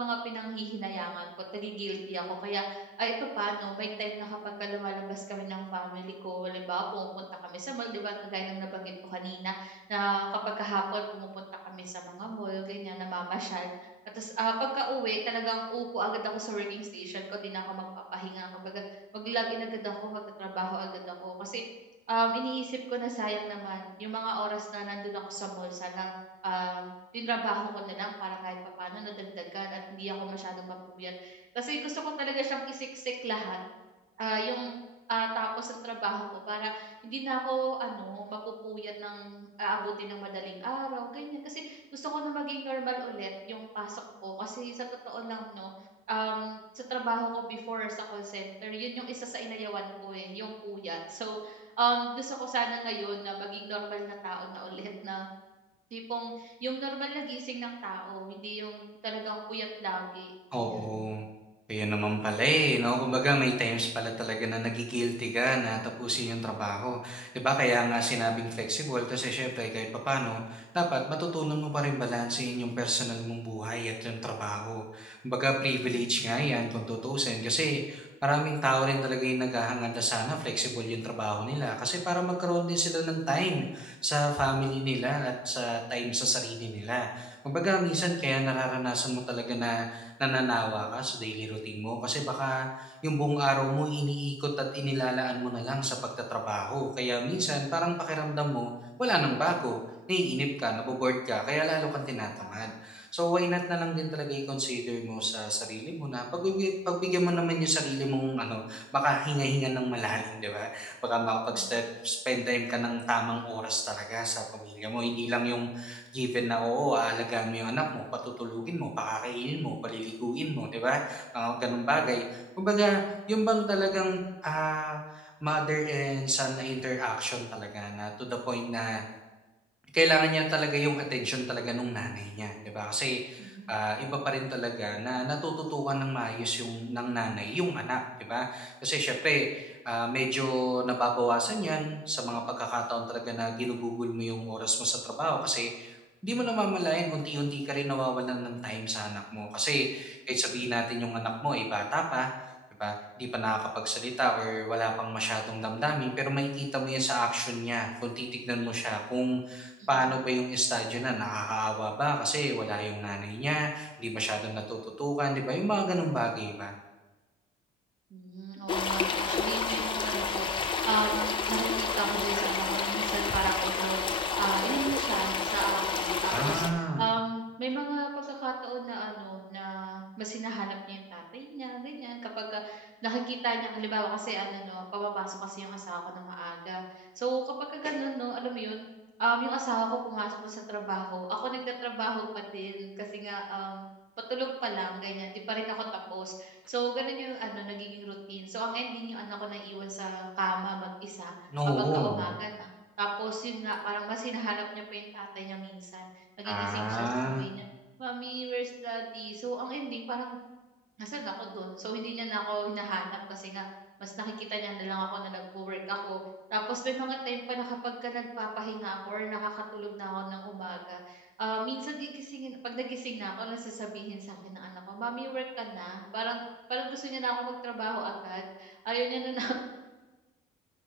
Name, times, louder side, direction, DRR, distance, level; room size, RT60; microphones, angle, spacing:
voice 1, 0.0-13.9 14.1-17.9 18.1-21.6 22.1-26.1 26.4-33.6 34.2-34.8 35.1-45.7 46.1-55.3 55.9-60.9 102.4-102.7 111.5-111.7 133.4-133.7 150.5-150.6 159.8-159.9 168.1-188.9 189.2-193.9 194.3-195.8 196.1-201.3 201.8-202.7 203.0-207.6 208.0-210.4 211.0-213.6 214.0-216.2 216.5-226.4 226.7-229.5, right 3 dB, 50° right, 2 dB, 1.8 m, -35 dB
voice 2, 60.5-61.2 61.7-96.0 96.3-98.7 99.0-99.8 100.1-123.0 123.3-129.0 129.9-138.0 138.3-146.0 146.2-152.5 152.8-166.7 176.3-177.0 201.5-202.3 206.4-207.5, right 1 dB, 5° right, 0 dB, 1.3 m, -30 dB
sound 1, 168.7-176.7, left 5 dB, 30° left, 0.7 m, -30 dB
9.6 x 5.4 x 5.0 m, 1.1 s
cardioid pair, 110°, 17 cm